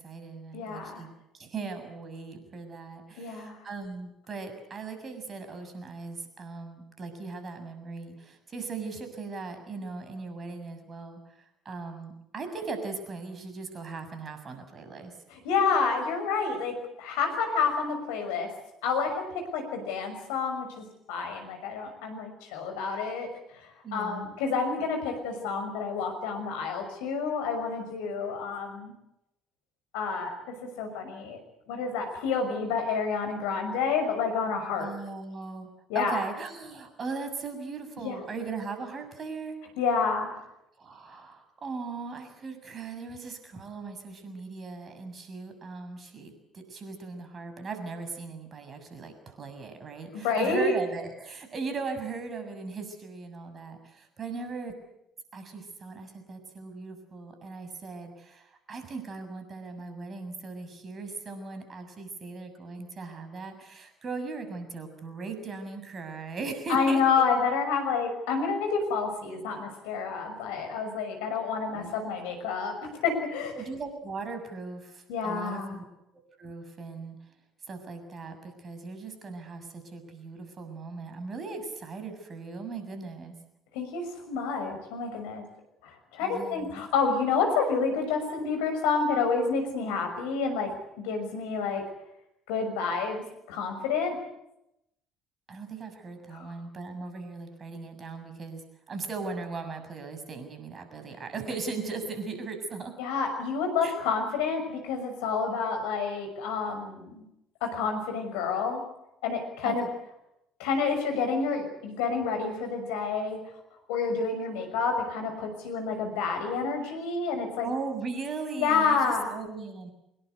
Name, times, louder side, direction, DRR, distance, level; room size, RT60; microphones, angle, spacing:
voice 1, 0.0-11.2 11.6-15.1 23.8-24.3 34.8-35.7 35.9-39.6 40.8-54.7 55.3-67.2 71.7-71.9 73.5-75.8 76.4-77.2 77.7-83.3 86.2-86.8 95.5-98.6 98.9-102.9 103.8-104.0 109.6-109.7 117.6-119.9, right 4 dB, 40° right, 8 dB, 6.9 m, -38 dB
voice 2, 0.5-1.0 3.2-3.6 15.3-18.5 18.8-23.3 23.5-28.9 29.9-31.4 31.7-34.9 35.9-36.2 38.0-38.2 39.8-40.4 50.1-50.7 66.7-72.7 73.0-73.5 75.1-75.8 83.7-85.4 85.8-90.7 91.0-91.8 92.5-94.2 96.3-96.5 103.0-107.2 107.6-108.8 109.2-109.8 110.6-113.4 113.9-117.7 118.6-119.3, left 5 dB, 70° left, 5 dB, 6.1 m, -29 dB
25.0 x 21.5 x 8.2 m, 0.84 s
figure-of-eight pair, 55°, 0 cm